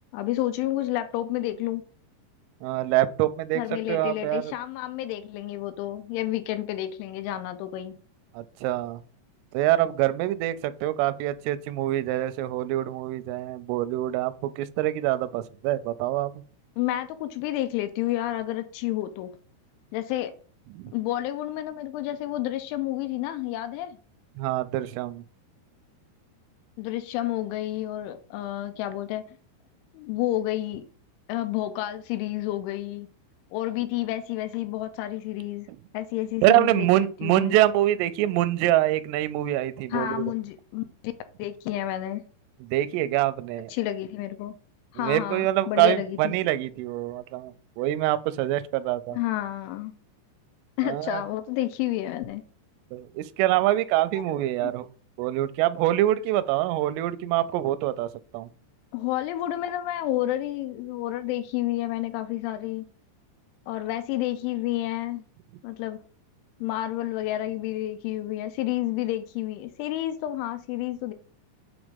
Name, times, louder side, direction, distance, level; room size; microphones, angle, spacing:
voice 1, 0.1-1.8 3.5-7.9 16.8-19.3 19.9-20.3 20.9-24.0 26.8-29.2 29.9-30.8 31.3-33.1 33.5-37.5 39.9-41.1 41.4-42.2 43.7-44.6 44.9-46.3 49.1-49.9 50.8-52.4 54.1-54.7 58.9-62.9 63.7-65.2 65.6-66.0 66.6-71.1, left 14 dB, 90° left, 3.1 m, -30 dB
voice 2, 2.6-3.6 3.9-4.5 8.4-9.0 9.5-16.3 20.7-20.9 24.4-25.2 36.4-40.3 42.7-43.7 45.0-49.2 50.8-51.2 52.9-54.9 55.2-58.5, right 14 dB, 90° right, 3.1 m, -25 dB
8.1 x 3.4 x 5.2 m
omnidirectional pair, 5.6 m